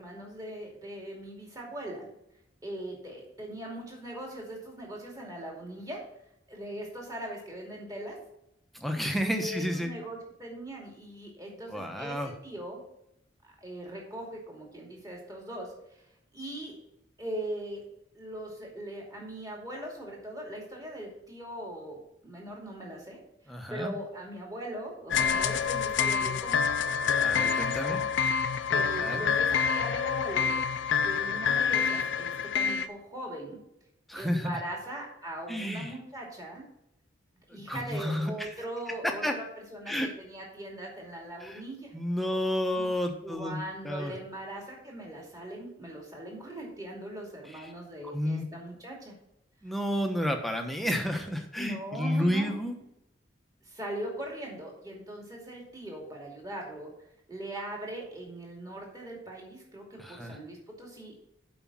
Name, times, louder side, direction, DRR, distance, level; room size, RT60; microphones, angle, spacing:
voice 1, 0.0-2.1 2.6-6.0 6.5-8.2 9.4-12.8 13.4-15.7 16.3-16.8 17.2-17.8 18.1-23.2 23.7-28.1 28.7-30.5 31.0-33.6 34.2-36.6 37.5-41.9 42.7-42.9 43.2-49.2 51.6-52.5 53.6-56.9 57.3-61.2, right 1 dB, 20° right, -1 dB, 2.6 m, -40 dB
voice 2, 8.7-9.9 11.7-12.3 23.5-23.9 27.2-28.0 29.0-29.2 34.1-34.6 35.5-36.0 37.5-38.5 39.2-39.3 39.9-40.1 41.4-41.6 41.9-44.1 48.1-48.5 49.6-52.7 60.0-60.4, equal, ahead, 3 dB, 1.0 m, -31 dB
sound 1, 25.1-32.9, left 6 dB, 75° left, 0.5 m, -27 dB
7.8 x 5.2 x 6.0 m, 0.81 s
head